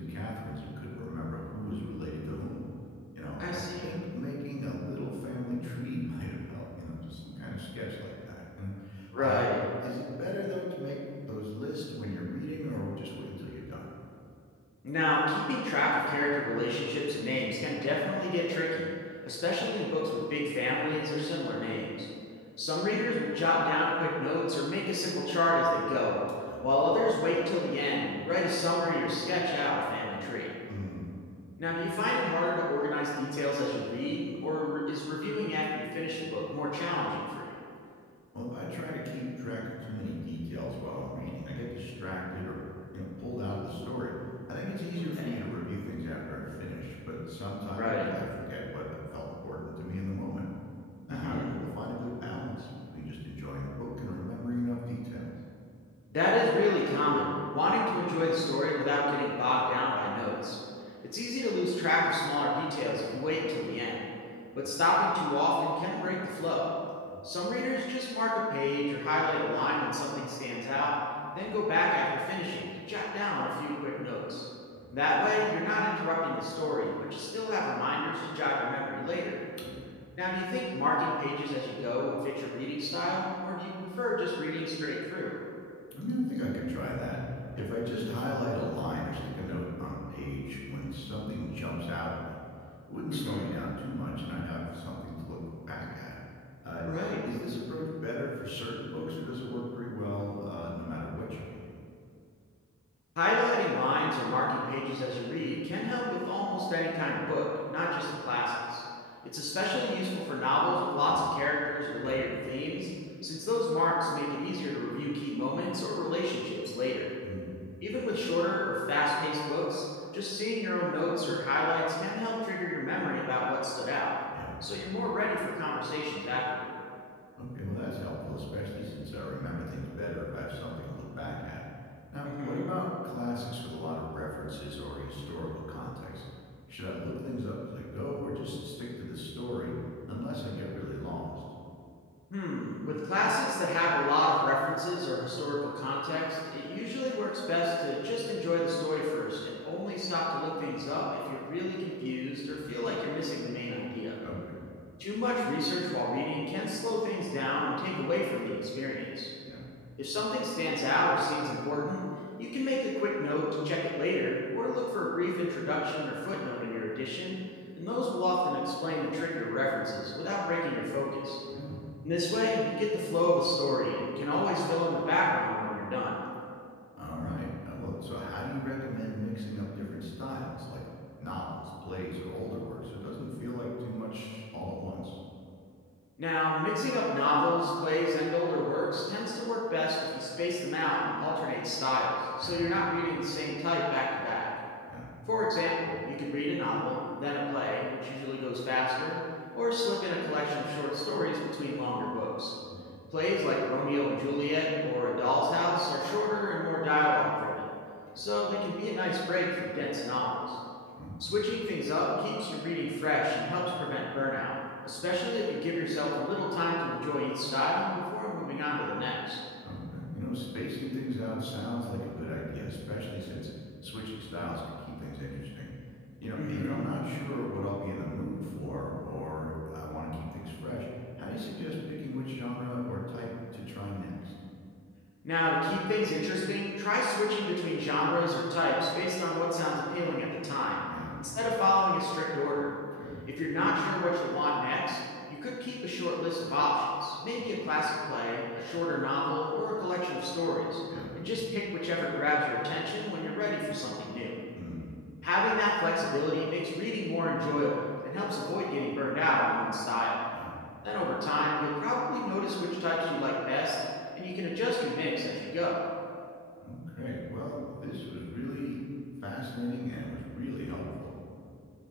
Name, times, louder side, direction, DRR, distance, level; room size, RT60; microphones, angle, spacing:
voice 1, 0.0-2.6 3.1-9.5 9.8-13.9 26.5-26.6 30.7-31.1 38.3-42.6 42.9-44.1 44.5-50.4 51.1-55.3 64.5-64.6 67.1-67.2 71.3-71.4 74.7-74.9 79.6-80.0 85.9-92.4 92.9-95.4 95.7-96.2 96.6-96.9 97.2-101.6 111.1-111.2 112.0-112.2 117.2-117.6 124.3-124.6 127.4-131.6 132.1-136.2 136.7-139.7 140.1-141.4 152.4-152.8 154.2-154.6 159.4-159.6 171.5-171.8 177.0-180.8 181.2-185.2 192.4-192.6 194.9-195.1 202.6-203.0 211.0-211.2 214.9-215.0 219.6-223.5 223.8-225.7 226.2-230.9 231.2-234.3 240.9-241.1 243.0-243.2 247.4-247.5 250.9-251.1 254.5-255.0 260.3-260.5 266.6-268.8 269.2-271.1, left 1 dB, 80° left, -4 dB, 0.7 m, -37 dB
voice 2, 3.4-3.9 9.1-9.6 14.8-18.9 19.2-22.1 22.6-26.2 26.6-30.5 31.6-37.6 45.2-45.3 47.8-48.1 51.1-51.6 56.1-60.6 61.1-64.0 64.6-66.7 67.2-71.0 71.3-74.5 74.9-79.4 80.2-85.3 93.1-93.6 96.9-97.2 103.2-108.8 109.3-112.9 113.2-117.1 117.8-119.9 120.1-124.2 124.6-126.7 132.2-132.7 142.3-154.2 155.0-159.3 160.0-162.0 162.4-167.4 167.7-171.4 172.0-176.2 186.2-194.5 195.3-199.2 199.5-202.5 203.1-207.7 208.2-210.6 211.2-214.6 214.8-219.4 226.4-226.9 235.2-240.8 241.2-242.7 243.4-245.0 245.3-250.8 251.2-254.3 255.2-260.2 260.8-263.8 264.2-265.8, left 2 dB, 45° left, -3 dB, 0.3 m, -30 dB
3.4 x 2.6 x 3.2 m, 2.3 s
head